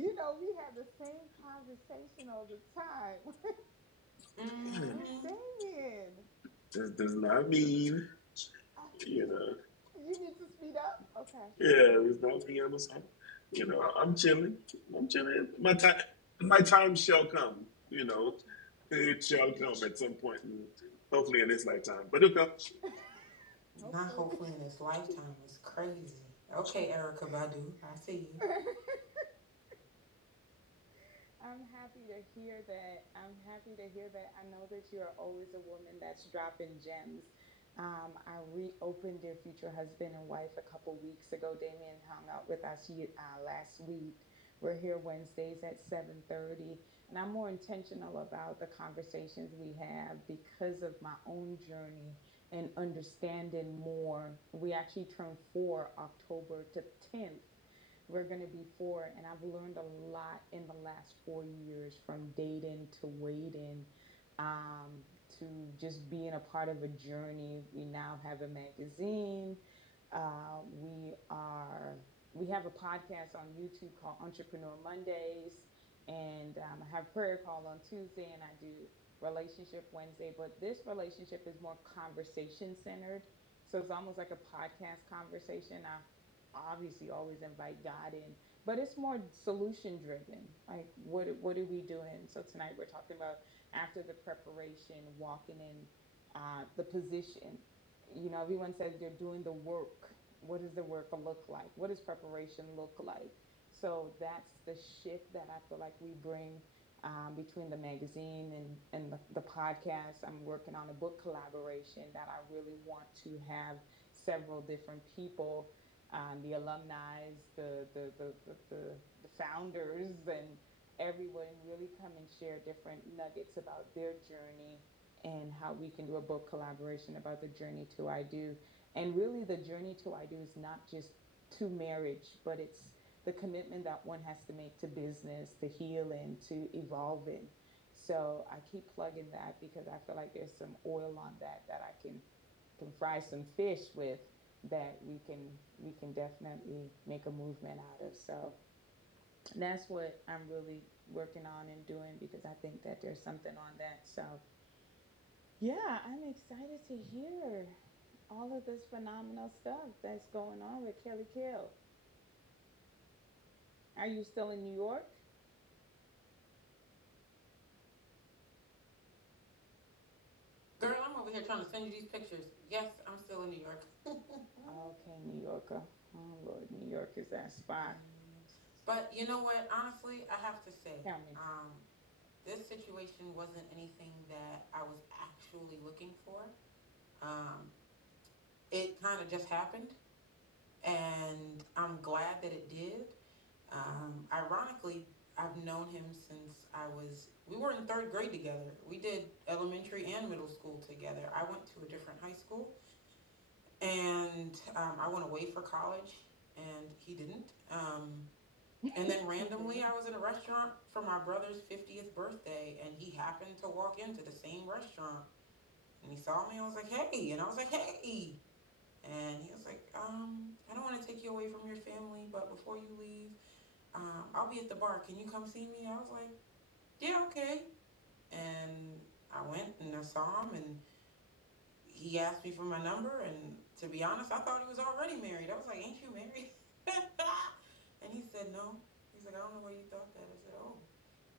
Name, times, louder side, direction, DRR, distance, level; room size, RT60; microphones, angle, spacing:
voice 1, 0.0-3.6 4.5-6.2 8.8-8.9 9.9-11.5 18.2-18.3 22.8-24.3 27.2-27.4 28.4-29.3 30.9-56.8 57.1-57.4 57.7-72.0 72.3-78.9 79.2-83.2 83.7-86.0 86.5-95.9 96.3-97.6 98.1-124.8 125.2-131.1 131.5-142.2 142.8-144.2 144.6-148.5 149.5-154.4 154.7-154.8 155.6-157.9 158.3-161.7 164.0-165.2 174.7-178.0 181.0-181.4 208.8-209.8, right 2 dB, 20° right, 7 dB, 0.6 m, -45 dB
voice 2, 4.4-5.3 23.7-28.4 170.8-173.8 174.0-175.0 177.8-178.6 178.9-181.1 181.3-181.8 182.4-186.5 187.2-187.7 188.7-189.9 190.8-193.1 193.7-195.1 195.3-202.9 203.8-206.2 206.6-208.2 209.0-215.2 216.0-218.4 219.0-223.6 223.9-226.3 227.0-227.7 228.3-229.0 229.3-230.8 231.8-236.5 236.9-238.8 239.1-240.9, right 1 dB, 40° right, 2 dB, 3.9 m, -42 dB
voice 3, 6.7-8.1 8.4-8.5 9.0-9.6 11.6-14.6 14.9-16.1 16.4-17.7 17.9-18.3 18.9-20.7 21.1-22.7, left 5 dB, 65° left, 10 dB, 0.7 m, -30 dB
13.0 x 8.2 x 2.7 m, 0.35 s
head